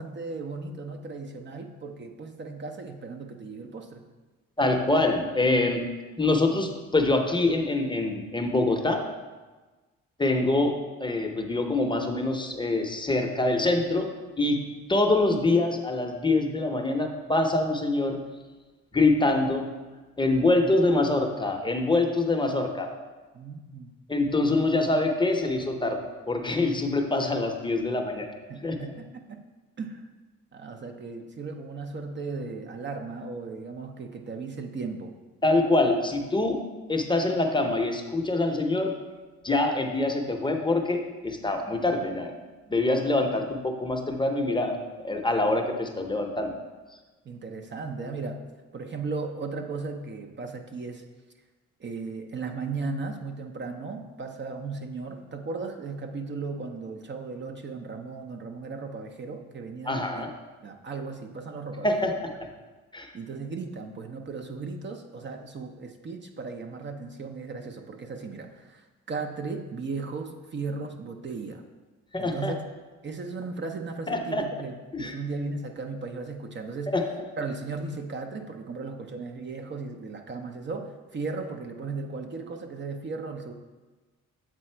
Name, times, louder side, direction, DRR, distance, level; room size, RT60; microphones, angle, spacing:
voice 1, 0.0-4.1 23.3-23.9 28.5-29.4 29.8-30.1 30.5-35.2 43.4-43.5 47.2-48.4 48.7-51.0 51.8-60.3 60.6-61.9 63.1-71.6 72.2-72.6 73.0-76.9 77.4-83.5, right 4 dB, 40° right, 4 dB, 0.6 m, -36 dB
voice 2, 4.6-5.8 6.2-9.0 10.2-14.1 14.4-14.6 14.9-18.2 18.9-19.7 20.2-22.9 24.1-26.0 26.3-28.3 28.6-28.8 35.4-36.6 36.9-38.9 39.4-42.4 42.7-46.6 59.9-60.3 61.8-62.3 62.9-63.1 72.1-72.5 74.1-74.4 74.9-75.2 76.9-77.0, left 2 dB, 15° left, 3 dB, 0.7 m, -25 dB
7.5 x 3.9 x 4.4 m, 1.3 s
cardioid pair, 90°, 30 cm